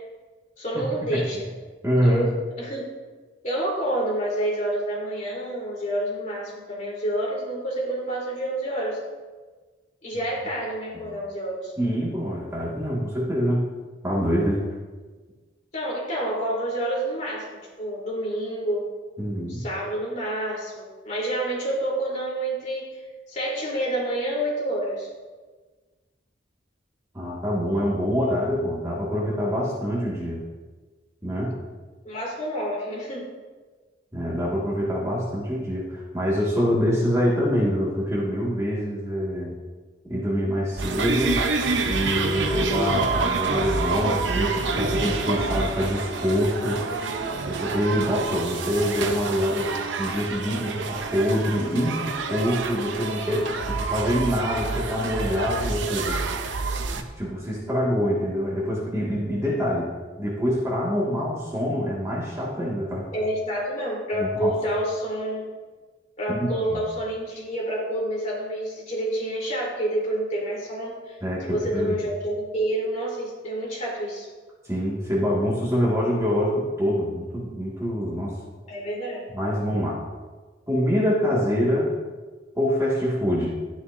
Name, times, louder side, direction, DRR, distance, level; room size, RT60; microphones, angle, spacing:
voice 1, 0.6-1.5 2.0-2.8 3.4-9.0 10.0-11.7 15.7-17.5 17.8-18.8 19.5-22.9 23.3-25.1 32.0-33.3 46.9-47.4 53.2-53.7 63.1-65.5 66.2-74.3 78.7-79.3, right 1 dB, 40° left, -4 dB, 3.5 m, -28 dB
voice 2, 1.8-2.3 11.8-13.7 14.0-14.6 19.2-19.6 27.1-30.4 31.2-31.5 34.1-39.6 40.0-41.4 41.8-46.8 47.4-53.5 53.8-56.2 56.9-59.9 60.2-63.1 64.2-64.6 66.3-66.4 66.7-66.8 71.2-72.0 74.6-78.4 79.3-80.0 80.7-82.0 82.5-83.5, equal, 15° right, -6 dB, 1.9 m, -25 dB
sound 1, 40.8-57.0, right 4 dB, 85° right, 0.8 m, -28 dB
12.5 x 10.0 x 2.7 m, 1.4 s
head